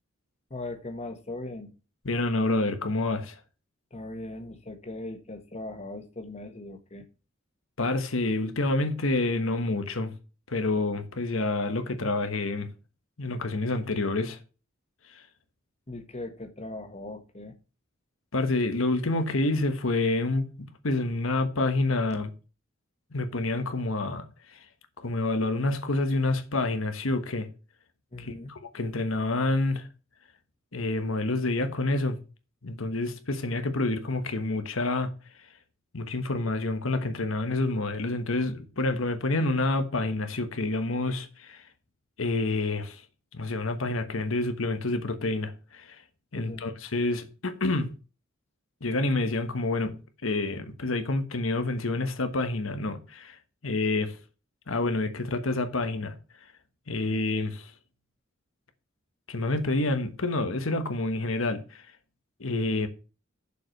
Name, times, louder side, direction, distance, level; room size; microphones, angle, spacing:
voice 1, 0.5-1.7 3.9-7.0 15.9-17.5 28.1-28.5 46.3-46.6, left 2 dB, 35° left, 1.3 m, -39 dB
voice 2, 2.0-3.4 7.8-10.1 10.5-12.7 13.2-14.4 15.1-15.2 18.3-22.3 23.1-24.6 25.0-27.5 28.2-29.9 30.7-32.2 32.6-35.1 35.9-41.6 42.2-43.0 43.3-46.0 46.3-47.9 48.8-53.4 53.6-54.2 54.7-56.2 56.9-57.7 59.3-61.8 62.4-62.9, left 2 dB, 75° left, 1.2 m, -28 dB
7.0 x 4.9 x 6.5 m
head